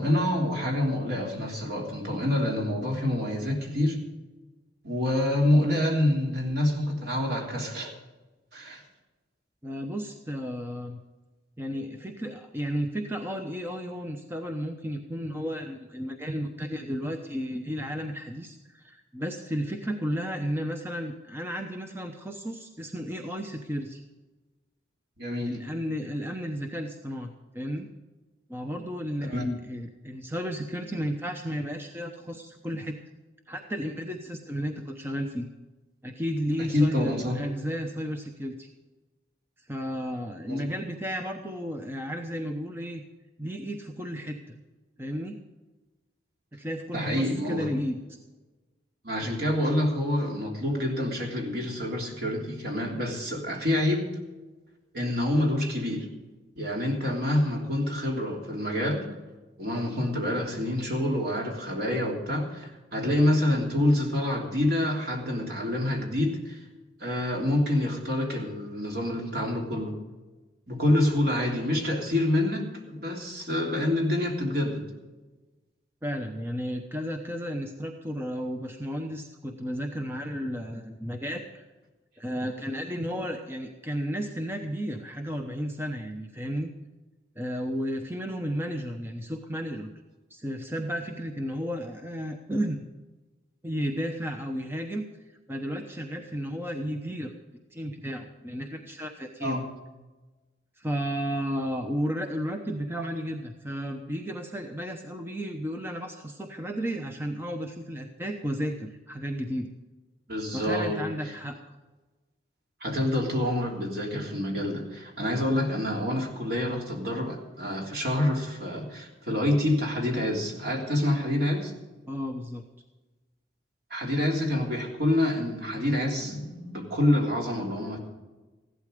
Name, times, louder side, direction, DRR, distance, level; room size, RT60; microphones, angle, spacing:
voice 1, 0.0-4.0 4.8-7.9 8.5-8.8 25.2-25.6 29.2-29.4 36.6-37.4 40.5-40.7 46.9-47.8 49.0-54.1 54.9-56.1 56.6-59.1 59.6-66.6 67.0-70.0 70.7-74.9 99.4-99.7 110.3-111.4 112.8-121.7 123.9-128.0, left 1 dB, 55° right, 0 dB, 3.3 m, -27 dB
voice 2, 9.6-11.0 11.6-24.0 25.5-27.9 28.5-33.0 33.5-35.5 36.0-38.7 39.7-43.0 43.4-44.6 45.0-45.4 46.5-48.0 70.8-70.9 76.0-81.6 82.2-86.7 87.4-89.9 90.3-92.8 93.6-95.0 95.5-97.3 97.7-99.6 100.8-109.7 110.5-111.8 122.1-122.6, equal, 15° right, 4 dB, 0.9 m, -33 dB
15.5 x 12.0 x 5.2 m, 1.2 s
head